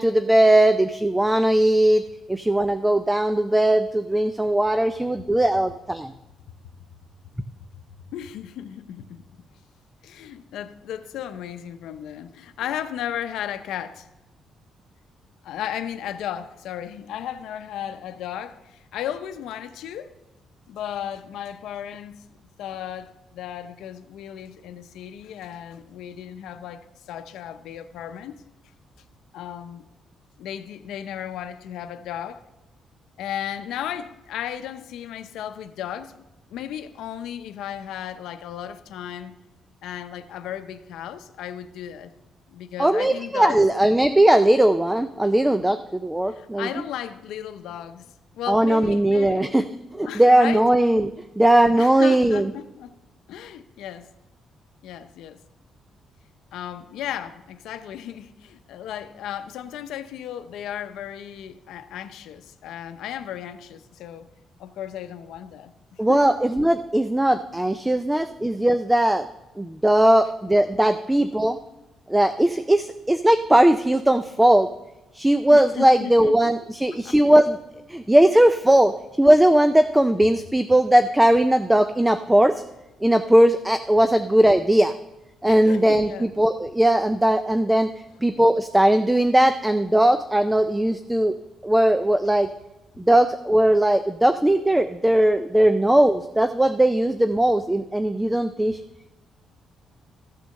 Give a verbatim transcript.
to the bed, if she want to eat, if she want to go down to bed to drink some water, she would do that all the time. that, that's so amazing from them. I have never had a cat. I, I mean a dog, sorry. I have never had a dog. I always wanted to, but my parents thought that because we lived in the city and we didn't have like such a big apartment, um, they di- they never wanted to have a dog. And now I I don't see myself with dogs. Maybe only if I had like a lot of time and like a very big house, I would do that because Or I maybe think dogs. a, or maybe a little one, a little dog could work, I maybe. don't like little dogs. Well, Oh no, me maybe neither. maybe They're right. annoying. They're annoying. Yes, yes, yes. Um, yeah, exactly. Like uh, sometimes I feel they are very uh, anxious, and I am very anxious. So of course I don't want that. Well, it's not it's not anxiousness. It's just that the, the that people that it's it's it's like Paris Hilton fault. She was like the one. She she was yeah. It's her fault. She was the one that convinced people that carrying a dog in a purse in a purse uh, was a good idea. And then Yeah. people yeah, and that and then people started doing that, and dogs are not used to were, were like dogs were like dogs need their their their nose. That's what they use the most in, and if you don't teach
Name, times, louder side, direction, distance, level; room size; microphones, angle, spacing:
voice 1, 0.0-2.0 2.3-6.1 42.8-46.7 48.5-49.7 49.9-52.5 66.0-69.3 69.6-71.6 72.1-74.7 75.1-77.6 77.9-82.6 83.0-84.9 85.4-87.9 88.2-91.3 91.6-92.5 93.0-98.8, right 1 dB, 10° right, 0.4 m, -19 dB
voice 2, 8.1-9.4 10.0-14.1 15.4-20.1 20.7-22.2 22.6-28.4 29.3-29.8 30.4-32.4 33.2-36.2 36.5-39.4 39.8-42.1 42.5-43.6 46.3-49.4 50.1-50.6 51.8-52.9 53.3-54.1 54.8-55.4 56.5-64.3 64.6-66.4 75.5-76.4 76.9-77.2 85.5-86.3, left 10 dB, 90° left, 0.7 m, -35 dB
14.5 x 6.7 x 6.5 m
cardioid pair, 120°, 0 cm